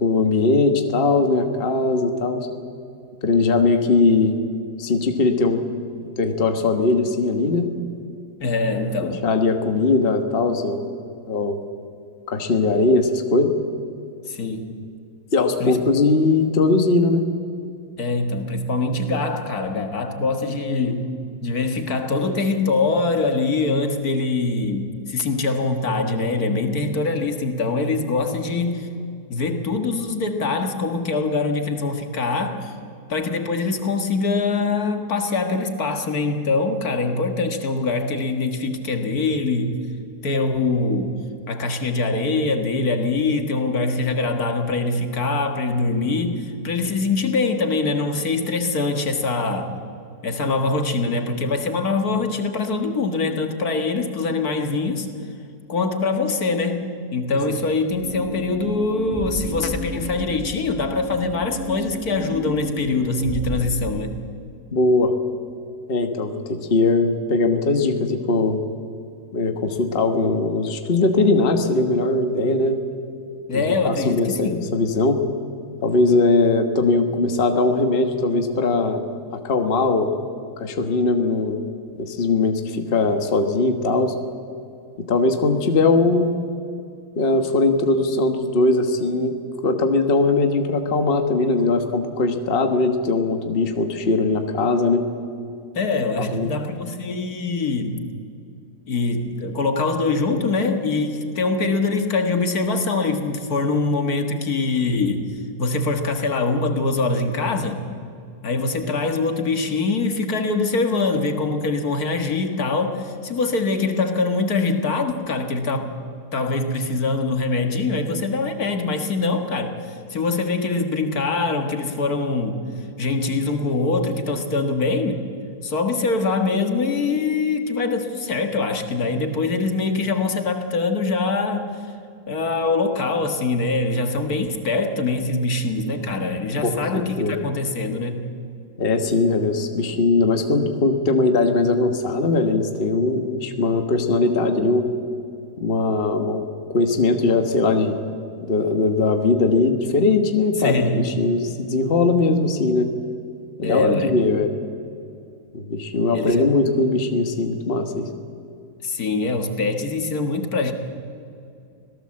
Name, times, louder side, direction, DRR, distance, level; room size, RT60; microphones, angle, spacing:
voice 1, 0.0-2.5 3.2-4.4 4.8-5.6 6.2-7.7 9.2-10.8 11.3-11.6 12.3-13.5 15.3-17.2 64.7-65.1 65.9-68.6 69.3-72.8 73.5-75.2 75.8-80.3 80.6-81.6 81.9-84.1 85.1-86.3 87.2-89.4 89.6-95.0 96.2-96.5 136.6-137.3 138.8-144.9 145.6-146.4 146.7-148.0 148.4-152.9 153.6-154.5 155.5-158.1, left 3 dB, 35° left, 6 dB, 1.5 m, -20 dB
voice 2, 8.4-9.3 14.3-14.7 15.6-15.8 18.0-21.1 21.4-28.9 29.3-32.8 33.1-39.9 40.2-41.2 41.5-49.8 50.2-55.1 55.7-64.1 73.5-74.7 95.7-98.0 98.9-107.8 108.4-116.0 116.3-122.6 123.0-125.2 125.6-131.7 132.3-138.3 150.6-151.2 153.6-154.2 156.1-156.5 158.8-160.7, left 3 dB, 65° left, 6 dB, 2.0 m, -23 dB
sound 1, 57.9-63.7, equal, 10° right, 6.0 m, -33 dB
25.5 x 17.5 x 7.6 m, 2.4 s
omnidirectional pair, 1.7 m